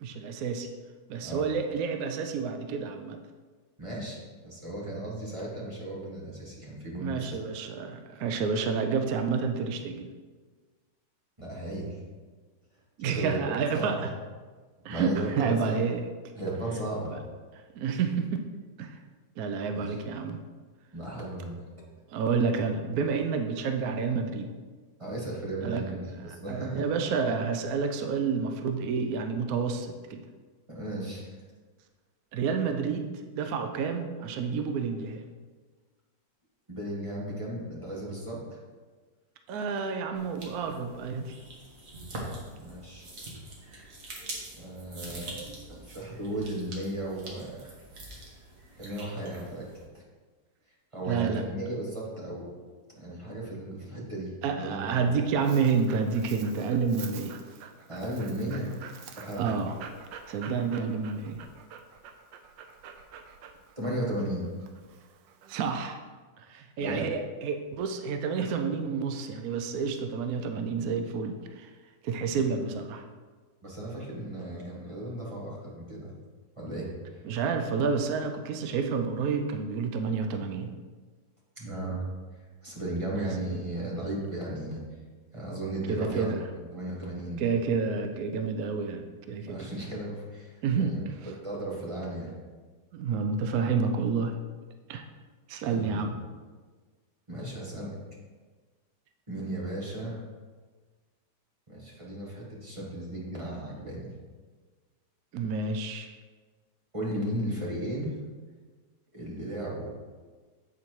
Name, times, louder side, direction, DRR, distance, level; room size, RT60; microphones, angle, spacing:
voice 1, 0.0-0.7 1.1-3.2 7.0-10.1 13.0-14.1 14.8-15.1 15.4-16.0 17.7-18.4 18.8-19.0 19.4-20.4 22.1-24.5 25.6-25.8 26.3-30.2 32.3-35.3 39.5-41.3 51.1-51.4 54.4-57.4 59.4-59.7 60.3-61.4 65.5-66.0 66.5-71.7 72.0-73.0 77.2-80.7 83.1-83.3 85.9-86.4 87.4-89.7 90.6-91.0 92.9-94.3 94.9-95.0 95.5-96.1 105.3-106.1, right 5 dB, 70° right, 6 dB, 0.9 m, -29 dB
voice 2, 3.8-7.4 11.4-12.0 13.0-14.1 14.9-15.8 16.3-17.1 19.7-20.0 20.9-21.6 25.0-26.9 30.7-31.3 36.7-38.6 42.6-43.1 44.5-45.4 45.7-47.7 48.8-50.0 50.9-52.5 52.9-55.2 57.9-58.7 59.2-59.5 63.8-64.4 66.8-67.1 72.2-72.5 73.6-76.1 76.6-77.2 81.6-82.0 82.3-84.8 85.3-87.5 89.4-92.3 95.6-96.1 97.3-97.9 99.3-100.2 101.7-104.1 106.9-108.2 109.1-109.9, right 1 dB, 20° right, -4 dB, 1.4 m, -35 dB
sound 1, 40.1-49.8, right 1 dB, 50° right, 1.6 m, -44 dB
Dog, 54.9-65.7, right 7 dB, 85° right, 1.3 m, -48 dB
8.5 x 4.2 x 4.5 m, 1.4 s
omnidirectional pair, 2.0 m